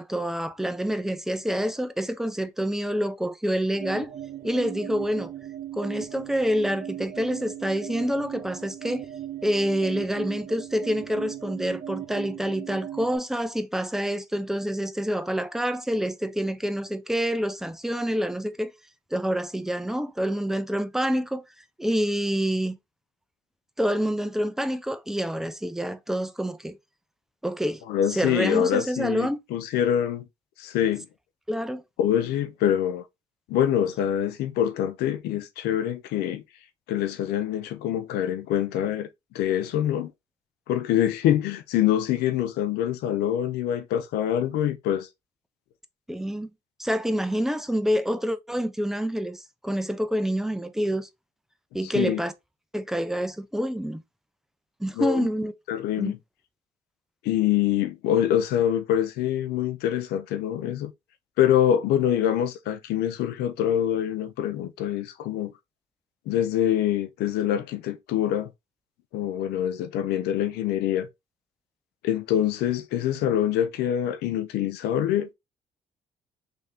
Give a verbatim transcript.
a plan de emergencias y a eso, ese concepto mío lo cogió el legal y les dijo, bueno, con esto que el arquitecto les está diciendo, lo que pasa es que eh, legalmente usted tiene que responder por tal y tal y tal cosa, si pasa esto, entonces este se va para la cárcel, este tiene que no sé qué, los sanciones, la no sé qué, entonces ahora sí ya no, todo el mundo entró en pánico y todo el mundo entró en pánico y ahora sí ya todos como que ok, ahora cerremos sí, ese sí salón. Pusieron, sí, claro. Oye, pero bueno, o sea, es importante y es chévere que, que les hayan hecho como caer en cuenta de, de eso, ¿no? Porque si no siguen usando el salón y va a pasar algo y pues... Sí. O sea, ¿te imaginas un ve otro veintiún ángeles con ese poco de niños ahí metidos y sí. que le pase, que caiga eso? Uy, no. No, no, no. no. Terrible. Y, o, o sea, me parece muy interesante, ¿no? Eso. Pero, bueno, digamos, aquí me surge otra duda y una pregunta, y es como, desde, desde la arquitectura, o bueno, desde también de la ingeniería, entonces, ¿ese salón ya queda inutilizable?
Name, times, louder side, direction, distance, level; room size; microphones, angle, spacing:
voice 1, 0.0-4.1 4.4-5.3 5.7-9.1 9.4-18.7 19.1-21.4 21.8-22.8 23.8-26.7 27.4-27.8 28.1-29.4 31.5-31.8 46.1-46.5 46.8-51.1 51.7-52.3 52.7-54.0 54.8-55.5 56.0-56.1, equal, 5° right, 0.4 m, -27 dB
sound 1, 3.7-13.2, right 11 dB, 60° right, 0.7 m, -38 dB
voice 2, 27.9-30.2 30.6-31.1 32.0-33.0 33.5-36.4 36.9-39.1 39.3-40.1 40.7-45.1 51.9-52.2 55.0-55.3 55.7-56.2 57.2-60.9 61.4-65.5 66.3-68.5 69.1-71.1 72.0-75.3, left 10 dB, 90° left, 0.5 m, -25 dB
3.2 x 2.6 x 3.4 m
cardioid pair, 95°, 16 cm